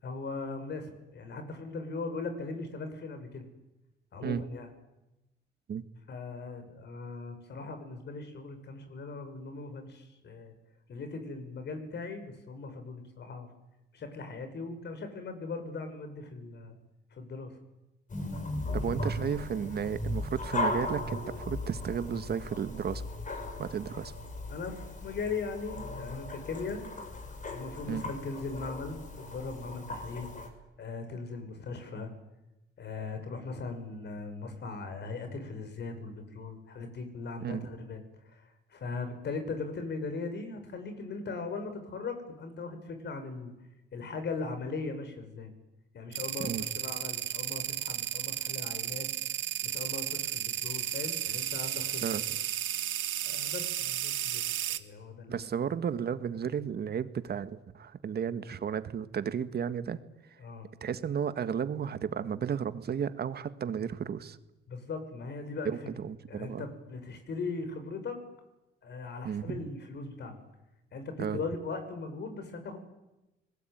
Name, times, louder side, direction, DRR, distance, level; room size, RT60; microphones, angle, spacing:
voice 1, 0.0-3.5 4.1-4.7 6.1-10.5 10.9-13.5 13.9-16.8 17.1-17.5 24.5-26.8 27.5-30.3 30.8-32.1 32.8-38.0 38.3-43.5 43.9-45.5 45.9-49.1 49.6-52.0 53.2-55.5 60.4-60.7 64.7-65.7 66.3-68.2 68.8-70.3 70.9-72.8, left 4 dB, 60° left, 8 dB, 6.6 m, -39 dB
sound 1, 18.1-30.5, left 2 dB, 40° left, 6.6 m, -37 dB
voice 2, 18.7-23.0 23.6-24.1 27.8-28.0 37.4-37.6 46.5-46.6 52.0-52.2 55.3-60.0 60.8-64.4 65.6-66.7 69.2-69.6 71.2-71.4, right 7 dB, 55° right, 12 dB, 1.7 m, -33 dB
sound 2, 46.1-54.8, right 12 dB, 75° right, 1.7 m, -33 dB
30.0 x 21.0 x 9.4 m, 0.98 s
cardioid pair, 90°, 20 cm